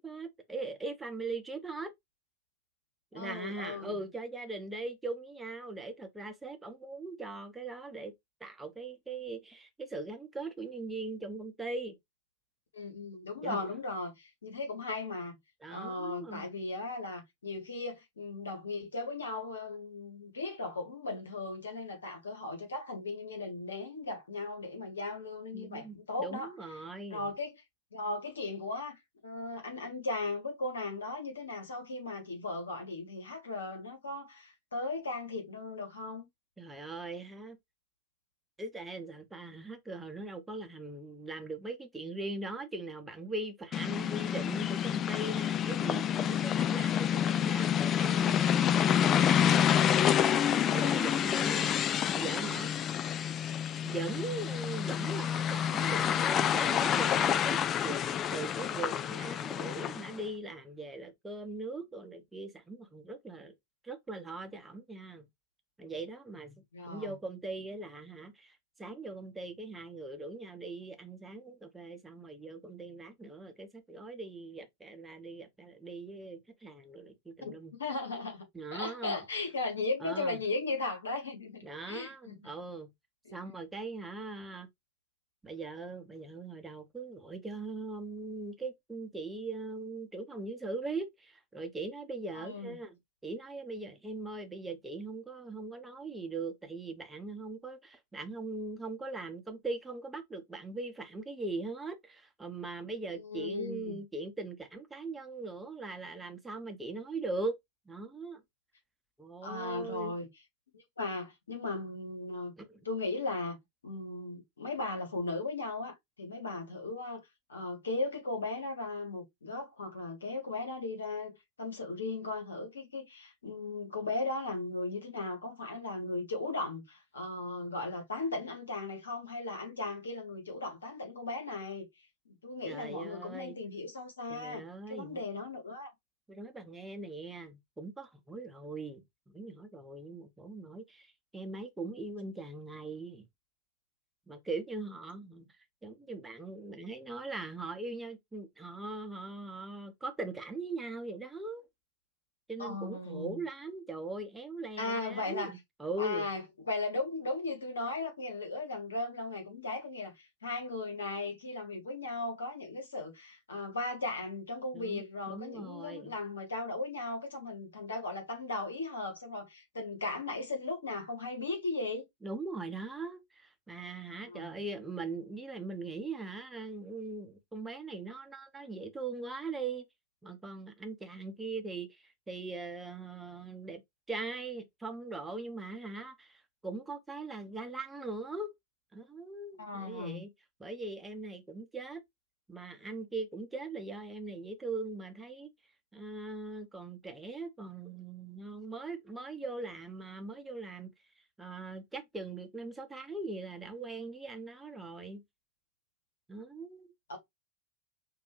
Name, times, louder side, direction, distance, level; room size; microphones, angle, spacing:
voice 1, 0.0-1.9 3.1-8.1 8.4-12.0 13.4-13.7 15.6-16.5 25.5-27.3 36.6-37.6 38.6-52.7 53.8-63.5 63.8-65.2 65.8-77.7 78.5-79.2 80.0-80.4 81.6-82.9 83.3-84.7 85.4-107.6 107.9-108.4 109.2-110.1 112.6-112.8 132.6-133.6 134.3-135.2 136.3-143.3 144.3-145.5 145.8-151.7 152.5-156.3 164.7-166.2 172.2-179.8 180.2-183.8 184.1-188.5 188.9-190.3 190.6-192.0 192.5-195.5 195.9-200.9 201.4-205.2 206.3-206.9, right 3 dB, 10° right, 1.0 m, -41 dB
voice 2, 3.1-4.0 12.7-15.3 15.7-26.5 27.1-27.5 27.9-36.3 66.7-67.1 77.4-78.4 78.7-82.5 83.2-83.4 92.3-92.7 103.1-104.0 109.4-110.3 110.7-112.5 112.8-113.6 113.8-117.2 117.5-131.9 132.2-135.9 152.6-153.4 154.8-155.5 156.0-172.0 174.1-174.6 189.6-190.2 207.1-207.2, left 3 dB, 70° left, 1.8 m, -37 dB
car passing on a hike trail, 43.7-60.2, left 9 dB, 30° left, 0.3 m, -28 dB
5.2 x 2.8 x 3.2 m
figure-of-eight pair, 90°, 0 cm